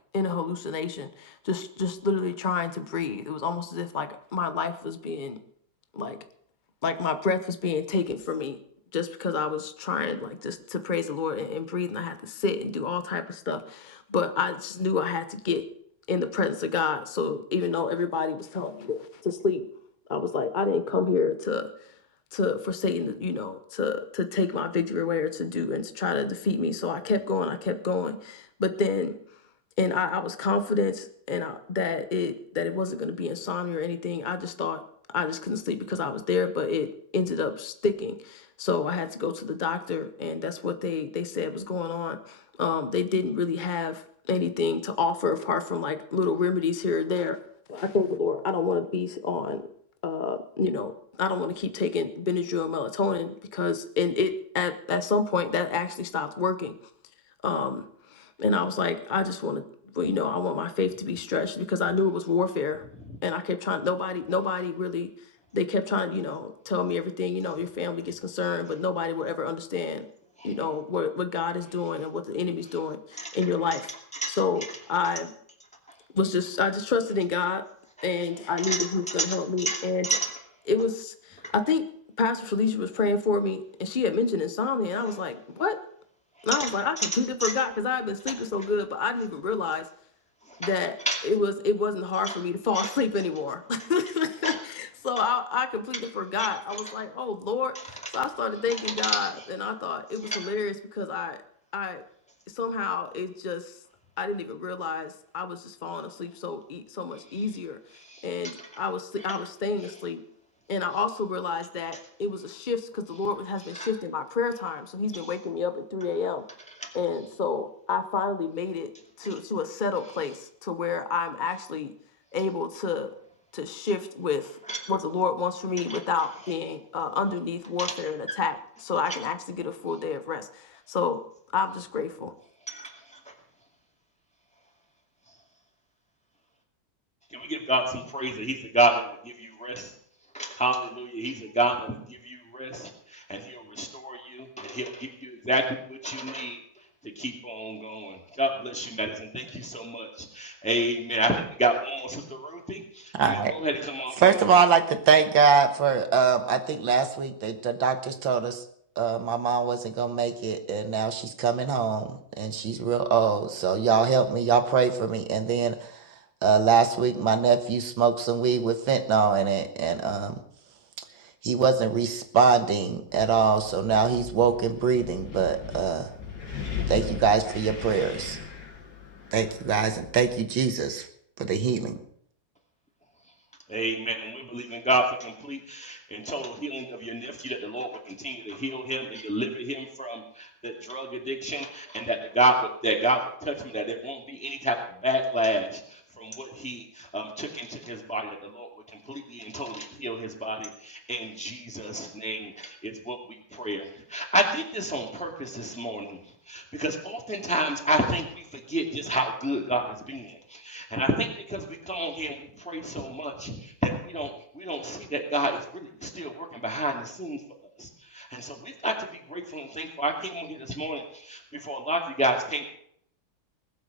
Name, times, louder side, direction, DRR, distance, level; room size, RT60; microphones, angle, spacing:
voice 1, 0.1-5.4 5.9-6.2 6.8-8.6 8.9-15.6 16.1-19.7 20.1-21.7 22.3-29.2 29.8-34.8 35.1-36.9 37.1-47.4 47.7-49.6 50.0-50.9 51.2-56.7 57.4-57.8 58.1-62.8 63.2-65.1 65.5-70.1 70.4-73.9 74.4-74.6 74.9-75.3 76.1-77.6 78.0-80.1 80.7-81.8 82.2-85.8 86.4-89.9 90.6-90.9 91.2-101.4 101.7-102.0 102.5-103.8 104.2-107.8 108.2-110.2 110.7-116.4 116.9-118.9 119.2-121.9 122.3-123.1 123.5-124.6 124.9-131.2 131.5-132.3, left 5 dB, 45° left, 10 dB, 0.6 m, -28 dB
voice 2, 78.6-79.3 79.6-80.3 81.4-81.5 86.5-86.7 87.0-87.1 87.4-87.5 90.5-90.7 91.1-91.2 92.2-92.4 92.7-92.9 94.4-94.6 96.4-96.9 98.7-99.5 100.2-100.4 108.0-108.8 109.2-109.4 113.7-113.9 115.1-115.2 116.8-116.9 119.2-119.3 124.7-124.8 125.8-126.0 127.8-127.9 128.3-128.4 129.1-129.2 132.7-133.3 137.3-139.9 140.3-146.6 147.2-154.3 183.7-206.2 206.5-217.4 217.8-222.6, right 1 dB, 5° left, 1 dB, 2.3 m, -30 dB
voice 3, 153.1-153.5 154.2-158.6 159.0-166.0 166.4-170.4 171.4-176.1 176.9-178.4 179.3-181.1 181.4-181.9, right 6 dB, 75° right, 9 dB, 2.0 m, -23 dB
Wind, 173.1-180.4, left 7 dB, 60° left, 3.2 m, -38 dB
19.5 x 7.9 x 6.6 m, 0.65 s
omnidirectional pair, 2.2 m